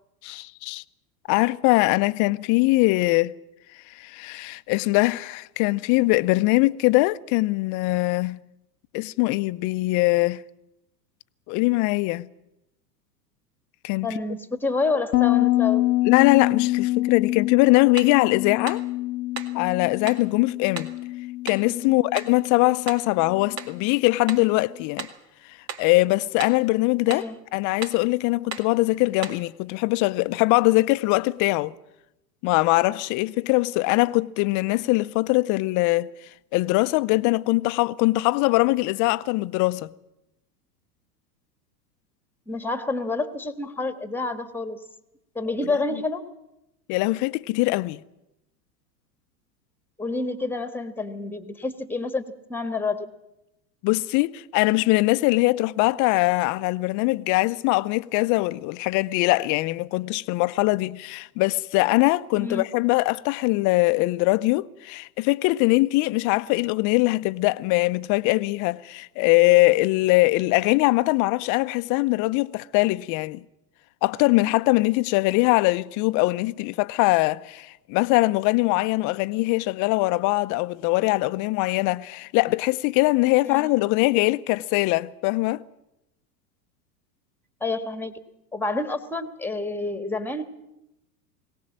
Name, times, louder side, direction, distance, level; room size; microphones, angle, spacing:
voice 1, 0.2-0.8 1.3-3.3 3.9-8.4 8.9-10.4 11.5-12.3 13.8-14.1 16.0-18.8 19.5-20.9 21.4-25.1 25.8-27.2 27.5-31.7 32.4-36.1 36.5-39.9 46.9-48.0 53.8-73.4 74.0-85.6, left 21 dB, 40° left, 0.7 m, -22 dB
voice 2, 14.0-15.8 21.6-22.0 27.1-27.4 42.5-44.8 45.3-46.2 50.0-53.1 62.4-62.7 83.4-83.7 87.6-88.2 88.5-90.4, left 3 dB, 5° left, 1.6 m, -28 dB
Bass guitar, 15.1-24.5, left 17 dB, 75° left, 1.0 m, -26 dB
sound 1, 18.0-18.2 18.7-18.9 19.4-19.6 20.1-20.3 20.8-21.0 21.5-21.7 22.2-22.4 22.9-23.1 23.6-23.8 24.3-24.5 25.0-25.2 25.7-25.9 26.4-26.6 27.1-27.3 27.8-28.1 28.5-28.7 29.2-29.5, right 6 dB, 75° right, 1.9 m, -36 dB
22.0 x 18.0 x 7.4 m
hypercardioid pair, 105°, 49 cm